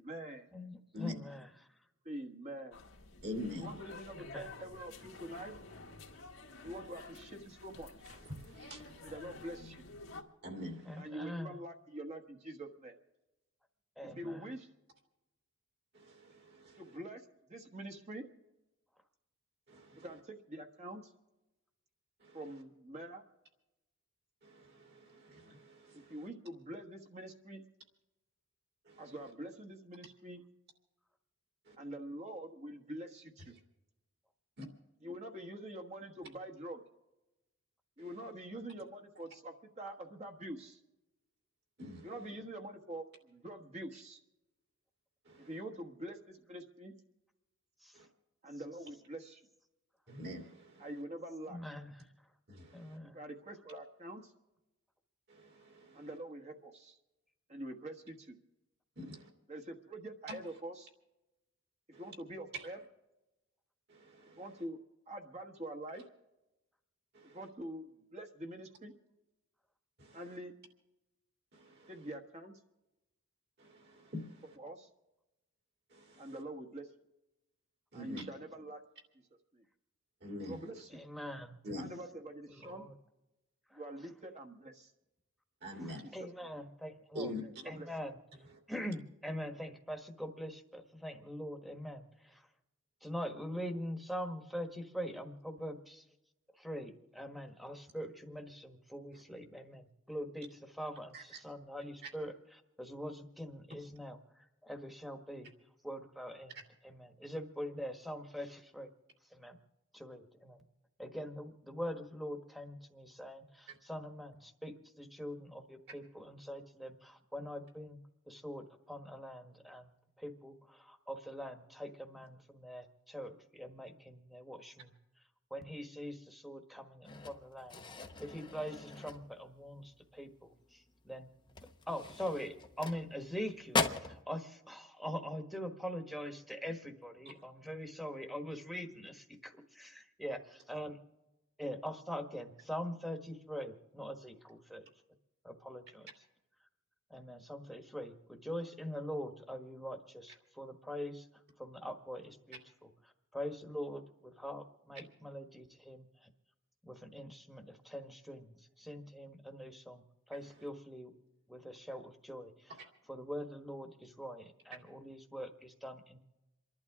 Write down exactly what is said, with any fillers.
Amen. Amen. Amen. Amen. You want to listen to the level of you tonight? You want to appreciate it so much. May the Lord bless you. Amen. And you will never lack in your life in Jesus' name. Amen. If you wish to bless this ministry, you can take the account from Mera. If you wish to bless this ministry, as you are blessing this ministry, and the Lord will bless you too. You will not be using your money to buy drugs. You will not be using your money for hospital, hospital bills. You will not be using your money for drug bills. If you want to bless this ministry, and the Lord will bless you. Amen. And you will never lack. Amen. You can request for our account, and the Lord will help us. And He will bless you too. There is a project ahead of us. If you want to be of help, if you want to add value to our life, if you want to bless the ministry, kindly take the account for us, and the Lord will bless you. And you shall never lack in Jesus' name. Amen. God bless you. Amen. Hand over to Evangelist Sean. You are lifted and blessed. Amen. Amen. Thank you, Lord. Amen. Amen. Amen. Thank you, Pastor. God bless you, Pastor. Thank the Lord. Amen. Tonight we're reading Psalm thirty-three and Proverbs three. Amen. Our spiritual medicine before we sleep. Amen. Glory be to the Father, and to the Son, and the Holy Spirit, as it was at the beginning, is now, ever shall be, world without end. Amen. Is everybody there? Psalm thirty-three. Amen. To read. Amen. Again, the, the word of the Lord came to me, saying, Son of man, speak to the children of your people, and say to them, when I bring the sword upon a land, and the people of the land take a man from their territory, and make him their watchman, when he sees the sword coming upon the land, if he blows the trumpet and warns the people, then... Oh, sorry, I'm in Ezekiel. I, I, I do apologise to everybody. I'm very sorry. I was reading Ezekiel. Yeah, um, yeah, I'll start again. Psalm thirty-three, not Ezekiel thirty-three. I apologise. Amen. Psalm thirty-three. Rejoice in the Lord, O you righteous, for the praise from the upright is beautiful. Praise the Lord with harp, make melody to him with an instrument of ten strings. Sing to him a new song. Play skillfully with a shout of joy. For the word of the Lord is right, and all his work is done in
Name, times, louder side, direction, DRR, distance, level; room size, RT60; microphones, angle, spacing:
voice 1, 0.0-0.5 2.0-2.8 3.6-5.5 6.6-7.9 9.0-9.8 11.0-13.0 14.2-14.7 16.8-17.2 17.5-18.3 20.0-21.1 22.3-23.2 25.9-27.6 29.0-30.4 31.8-33.5 35.0-36.8 38.0-40.8 42.0-44.2 45.4-46.9 48.4-49.4 50.8-51.6 53.1-54.3 55.9-57.0 57.5-58.4 59.5-60.9 62.0-62.8 64.4-64.8 65.1-66.0 67.3-68.9 70.1-70.5 71.9-72.6 74.6-74.9 76.2-76.9 77.9-78.8 79.5-79.6 80.5-81.0 81.8-82.8 83.7-84.9 85.7-86.3 87.3-87.9, right 1 dB, 35° right, 3 dB, 1.3 m, -45 dB
voice 2, 0.5-1.5 4.1-4.5 10.8-11.5 14.0-14.5 47.8-48.0 51.5-52.1 52.7-53.2 80.9-81.6 82.5-82.9 83.7-83.8 85.8-87.3 87.6-88.2 88.7-92.5 93.0-96.0 96.6-104.2 104.6-105.5 105.8-106.5 106.8-108.9 109.3-109.6 109.9-110.6 111.0-118.0 118.3-124.9 125.5-127.8 128.2-131.3 131.9-141.0 141.6-144.9 145.4-146.1 147.1-151.3 151.6-152.9 153.3-156.3 156.8-161.1 161.5-162.8 163.1-166.2, equal, ahead, 3 dB, 1.3 m, -43 dB
sound 1, 2.7-10.2, left 3 dB, 80° left, 1.8 m, -51 dB
voice 3, 3.2-3.8 8.3-9.1 10.4-11.0 15.9-17.0 19.7-20.1 22.2-22.4 24.4-26.2 28.9-29.1 31.7-31.8 34.6-34.7 38.0-38.1 41.8-42.1 45.2-45.5 47.9-48.1 50.1-50.9 52.5-53.0 55.3-56.1 59.0-59.3 60.3-60.4 61.9-62.0 63.9-64.5 67.1-67.4 70.0-70.2 71.5-71.9 73.6-74.6 75.9-76.3 77.9-78.2 80.2-80.7 81.6-82.0 85.6-86.0 87.1-87.6 101.1-101.2 113.7-113.8 160.6-160.7, left 1 dB, 55° right, 2 dB, 2.9 m, -46 dB
sound 2, 127.0-129.7 130.0-130.3 130.7-130.8 131.4-133.4 133.7-134.2, left 4 dB, 25° left, 0.8 m, -38 dB
28.5 x 11.5 x 3.6 m, 0.97 s
head